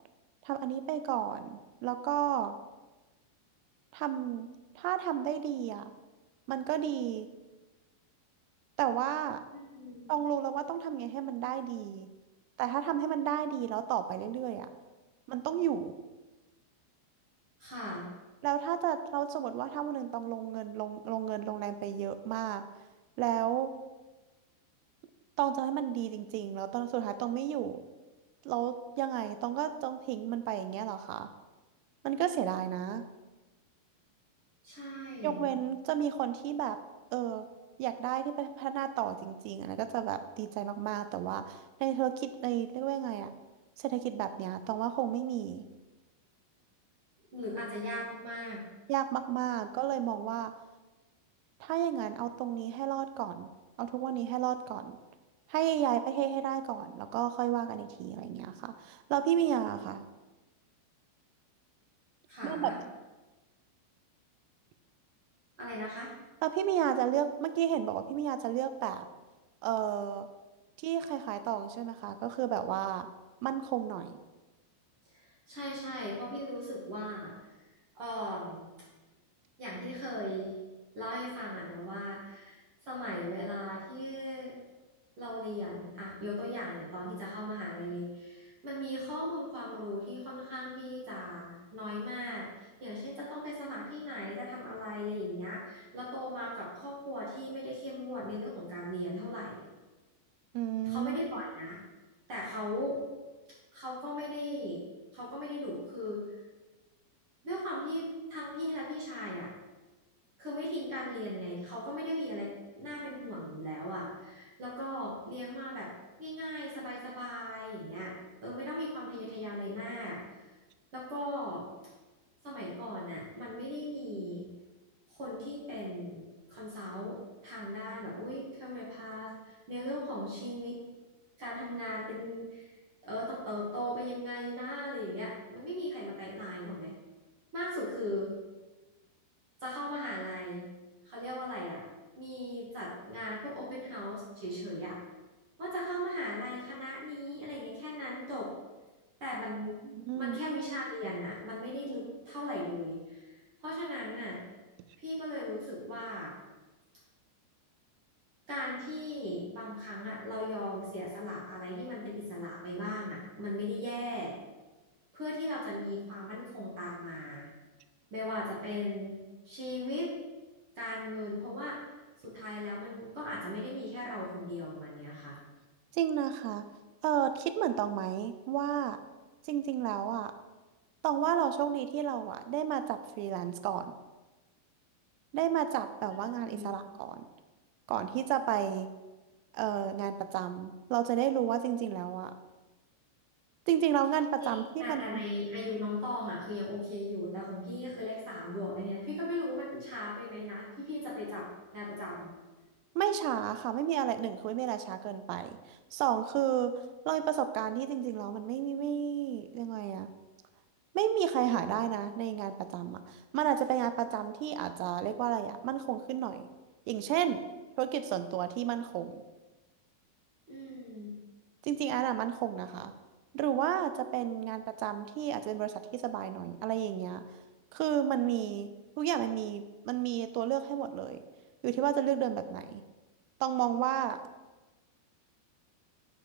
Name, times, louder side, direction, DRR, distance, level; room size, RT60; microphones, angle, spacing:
voice 1, 0.5-2.5 3.9-4.5 4.8-5.9 6.5-7.3 8.8-9.4 10.1-12.1 12.6-14.7 15.3-15.9 18.4-22.6 23.2-23.7 25.4-27.8 28.5-31.3 32.0-33.1 35.2-36.8 37.1-37.5 37.8-43.3 43.8-45.6 48.9-50.5 51.6-53.5 53.8-55.0 55.5-60.0 62.4-62.7 66.4-69.1 69.6-70.3 70.8-73.1 73.4-74.2 100.5-101.2 150.0-150.4 175.9-176.7 177.0-179.0 179.5-180.3 181.0-183.9 185.3-187.3 187.9-188.9 189.5-192.3 193.7-195.2 203.0-205.6 205.9-210.1 211.0-216.5 216.9-217.4 217.8-219.2 221.6-222.9 223.3-227.2 227.7-228.7 229.0-231.2 231.6-232.8 233.4-234.2, right 11 dB, 85° right, 11 dB, 2.4 m, -32 dB
voice 2, 9.5-10.0 17.6-18.1 34.6-35.4 47.3-48.6 62.3-62.8 65.6-66.1 75.1-77.3 77.9-78.7 79.6-80.5 80.9-82.6 82.8-84.5 85.2-99.6 100.8-101.8 102.3-103.0 103.7-104.8 105.1-106.3 107.4-109.5 110.4-115.9 116.2-118.1 118.4-120.5 120.9-121.7 122.4-124.5 125.1-130.8 131.4-132.7 133.0-136.9 137.5-138.3 139.6-140.7 141.0-141.8 142.1-145.0 145.6-148.5 149.2-154.4 155.0-156.3 158.5-164.4 165.1-167.5 168.1-169.2 169.4-170.1 170.8-171.8 172.2-175.4 186.1-186.8 194.4-201.5 201.7-202.3 220.5-221.1, left 1 dB, 60° right, -6 dB, 1.4 m, -38 dB
8.7 x 5.1 x 4.9 m, 1.2 s
omnidirectional pair, 5.3 m